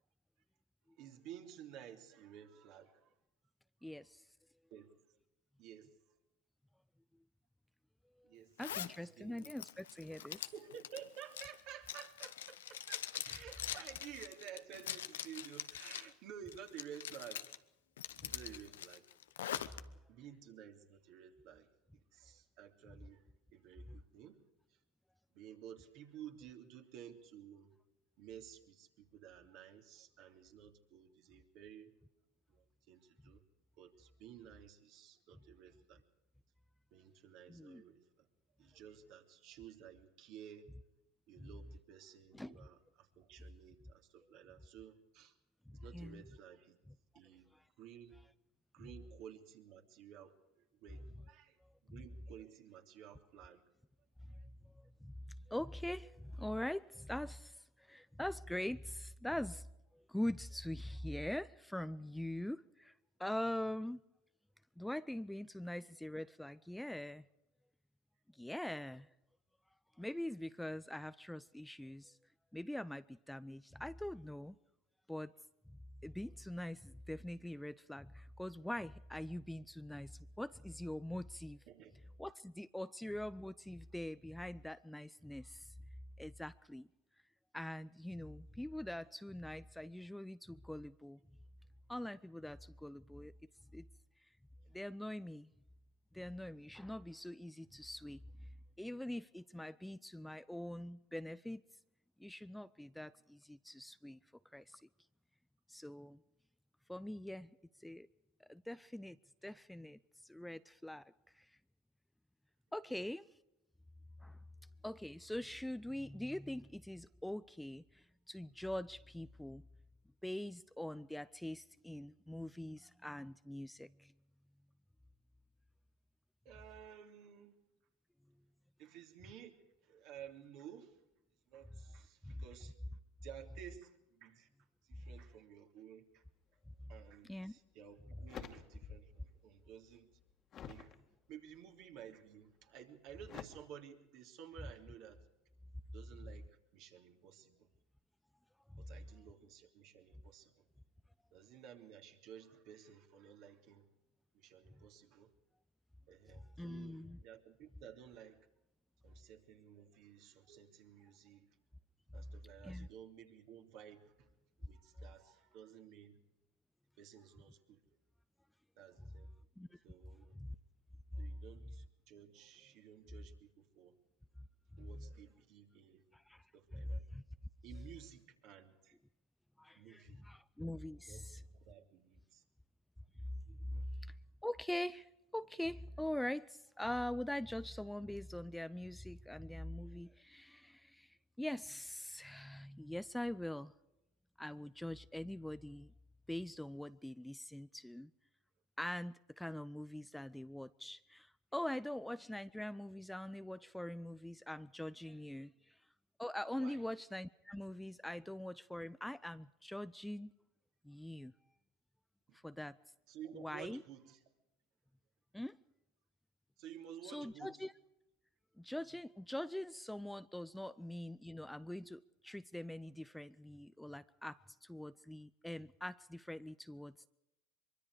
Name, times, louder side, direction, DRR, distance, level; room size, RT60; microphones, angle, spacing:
voice 1, 1.0-3.2 4.7-5.2 5.6-6.0 8.2-8.5 8.9-9.5 10.5-17.5 18.2-19.1 20.1-24.8 25.3-27.7 28.2-32.0 32.5-33.4 33.8-36.0 36.9-38.3 38.6-40.7 41.3-45.3 45.7-46.8 47.1-48.2 48.7-51.6 51.9-53.6 81.7-81.9 112.9-113.0 126.4-127.5 128.8-131.0 131.5-132.7 133.2-134.5 134.8-136.2 136.9-140.1 140.6-140.9 141.3-145.3 145.9-147.7 148.8-150.6 151.3-153.9 154.3-155.3 156.1-158.5 159.0-161.5 162.1-166.2 167.0-167.8 168.8-169.3 169.8-170.4 171.2-173.9 174.8-176.0 176.5-177.0 177.6-179.0 179.7-180.2 181.0-182.4 183.7-183.9 206.6-206.8 212.3-212.4 213.1-214.2 216.6-217.7, right 9 dB, 60° right, 4 dB, 3.4 m, -54 dB
voice 2, 3.8-4.3 8.2-10.5 18.2-18.3 19.6-19.7 37.5-37.8 41.4-41.5 42.3-42.7 45.7-46.2 47.5-47.6 48.8-48.9 51.6-52.0 54.3-59.7 59.9-62.9 63.2-64.0 64.8-67.2 68.3-69.1 70.0-72.2 72.5-74.6 75.1-75.3 75.7-81.6 82.2-85.7 86.2-86.9 87.5-91.2 91.9-93.3 93.7-93.9 94.7-95.5 96.1-98.2 98.8-101.6 102.2-104.2 104.5-104.8 105.7-106.2 106.9-107.5 107.8-108.1 108.4-109.2 109.4-111.5 112.7-113.2 114.2-114.4 114.8-119.6 120.2-124.1 132.2-132.4 137.3-137.5 148.7-148.8 156.6-157.2 162.6-162.9 169.6-169.8 170.4-170.6 171.1-171.2 174.7-174.9 176.1-177.2 179.6-181.4 183.5-184.1 184.4-193.7 194.4-195.9 196.3-198.1 198.8-205.8 206.2-210.3 210.8-211.3 212.3-212.8 213.3-213.8 215.3-215.6 217.0-217.7 218.6-227.1, left 1 dB, 5° left, 14 dB, 0.6 m, -44 dB
Zipper (clothing), 8.6-8.9 9.4-16.1 16.5-17.6 18.0-19.8, left 10 dB, 85° left, 1.0 m, -44 dB
sound 1, 137.3-137.4 137.9-139.2 139.6-140.9 141.5-142.0 143.3-143.5, left 7 dB, 40° left, 2.4 m, -50 dB
24.0 x 23.5 x 5.0 m, 0.90 s
hypercardioid pair, 85°, 0 cm